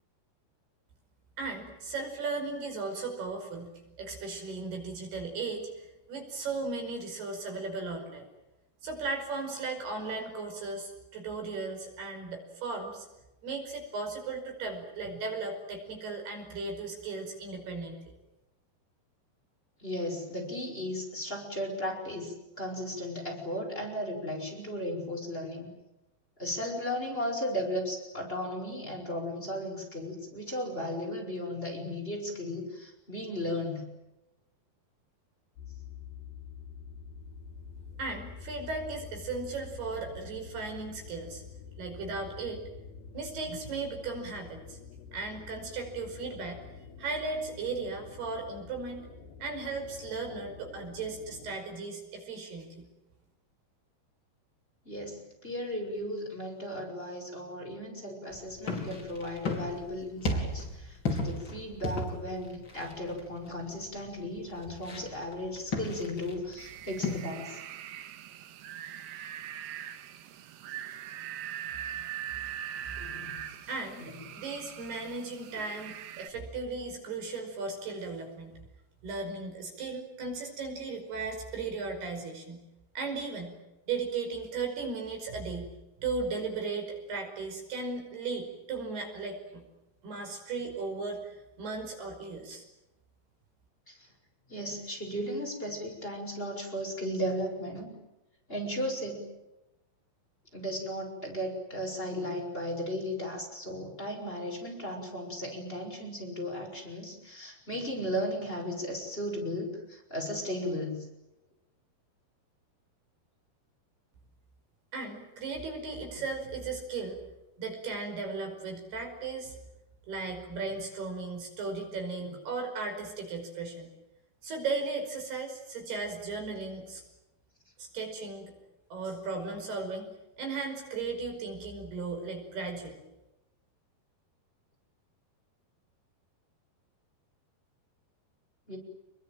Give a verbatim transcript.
And self learning is also powerful, especially in the digital age with so many resources available online. So platforms like online courses, tutorials and forums makes it possible to te- like develop technical and creative skills independently. Yes, the key is structured practice, consistent effort, and the reflection to reinforce learning. Self learning also develops autonomy and problem solving skills, which are valuable beyond the immediate skill being learned. And feedback is essential for refining skills. Like without it, mistakes may become habits. And constructive feedback highlights area for improvement and helps learner to adjust strategies efficiently. Yes, peer reviews, mentor advice, or even self assessment can provide valuable insights. So, the feedback, when acted upon consistently, transforms average skills into expertise. And this managing time effectively is crucial for skill development. Learning a skill consistently requires prioritization and even dedicating thirty minutes a day to deliberate practice can lead to ma- like mastery over months or years. Yes, scheduling a specific time slots for skill development ensures it does not get uh, sidelined by the daily tasks. So, time management transforms the intentions into actions, making learning habits as suitable, uh, sustainable. And creativity itself is a skill that can develop with practice, like brainstorming, storytelling, or artistic expression. So, daily exercise such as journaling, s- sketching, or problem solving enhance creative thinking glow like gradually.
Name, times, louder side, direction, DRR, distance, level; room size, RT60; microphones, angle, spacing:
voice 1, 1.4-3.7 4.0-8.3 8.8-13.1 13.4-18.0 38.0-41.4 41.8-42.6 43.1-44.8 45.1-46.6 47.0-49.1 49.4-52.9 73.7-78.5 79.0-82.6 83.0-83.5 83.9-85.7 86.0-89.6 90.0-92.6 114.9-117.2 117.6-119.6 120.1-123.9 124.4-127.0 127.8-128.5 128.9-130.1 130.4-133.0, right 4 dB, 75° right, 5 dB, 7.2 m, -36 dB
voice 2, 19.8-25.7 26.4-33.9 54.8-67.6 72.9-73.4 74.0-74.3 93.9-94.1 94.5-97.9 98.5-99.3 100.5-111.1 116.1-116.2 122.2-122.3 138.7-138.8, equal, 15° left, 2 dB, 6.4 m, -35 dB
sound 1, 35.6-51.6, left 5 dB, 65° left, 5.8 m, -47 dB
sound 2, 58.3-67.2, left 2 dB, 30° left, 5.1 m, -36 dB
sound 3, 66.6-76.3, right 11 dB, 90° right, 3.4 m, -41 dB
28.5 x 22.5 x 9.1 m, 0.97 s
omnidirectional pair, 4.6 m